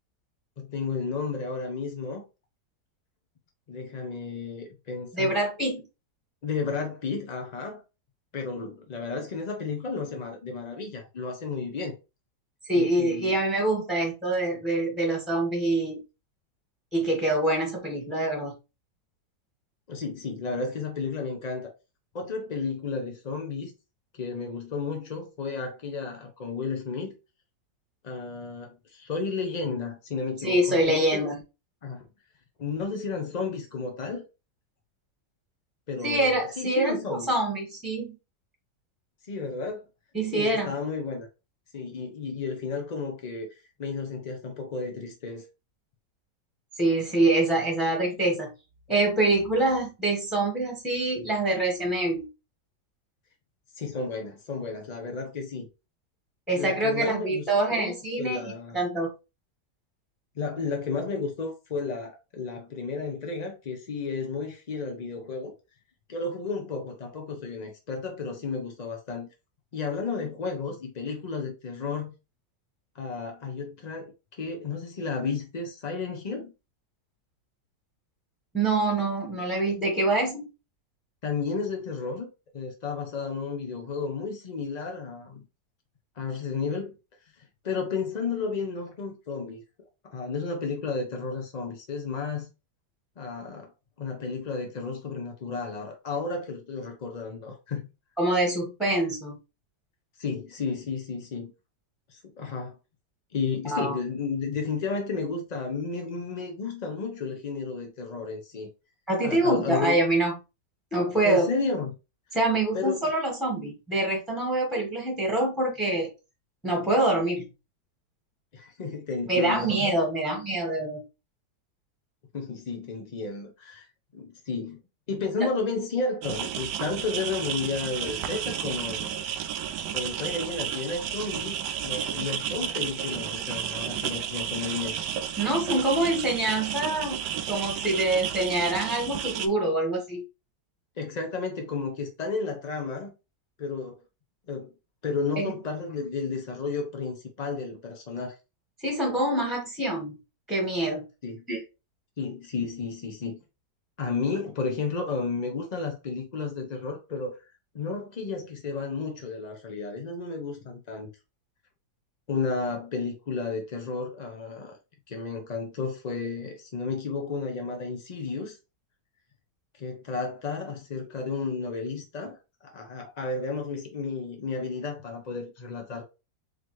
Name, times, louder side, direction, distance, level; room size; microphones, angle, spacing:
voice 1, 0.6-2.2 3.7-5.3 6.4-7.8 8.3-12.0 12.7-13.4 19.9-21.7 22.1-23.7 24.1-27.1 28.0-31.4 31.8-32.0 32.6-34.2 35.9-37.3 39.3-39.8 40.3-41.3 41.7-43.5 43.8-45.4 53.8-55.7 56.5-58.8 60.4-65.5 66.1-69.3 69.7-72.1 73.0-76.5 81.2-85.5 86.2-86.9 87.6-89.6 90.0-92.5 93.2-93.7 94.0-97.9 100.2-101.5 102.1-102.7 103.3-108.7 109.2-110.0 111.2-112.0 112.7-113.1 118.5-119.9 122.3-123.9 124.1-124.8 125.1-129.1 129.9-135.0 141.0-143.1 143.6-144.0 144.5-144.7 145.0-148.3 151.2-151.4 152.2-153.4 154.0-157.4 157.7-161.1 162.3-164.8 165.1-168.6 169.8-172.4 172.6-176.1, left 4 dB, 70° left, 0.4 m, -32 dB
voice 2, 5.1-5.8 12.6-16.0 16.9-18.5 30.4-31.4 36.0-38.1 40.1-40.7 46.8-48.5 48.9-52.3 56.5-59.1 78.5-80.5 98.2-99.4 103.6-104.0 109.1-110.3 110.9-111.5 112.3-116.1 116.6-117.5 119.3-121.0 125.4-125.5 135.4-137.2 137.5-140.2 145.4-145.5 148.8-150.2 150.5-151.0 151.5-151.6, right 2 dB, ahead, 0.9 m, -25 dB
sound 1, 126.2-139.5, right 9 dB, 90° right, 1.2 m, -32 dB
4.1 x 3.2 x 3.0 m
omnidirectional pair, 1.8 m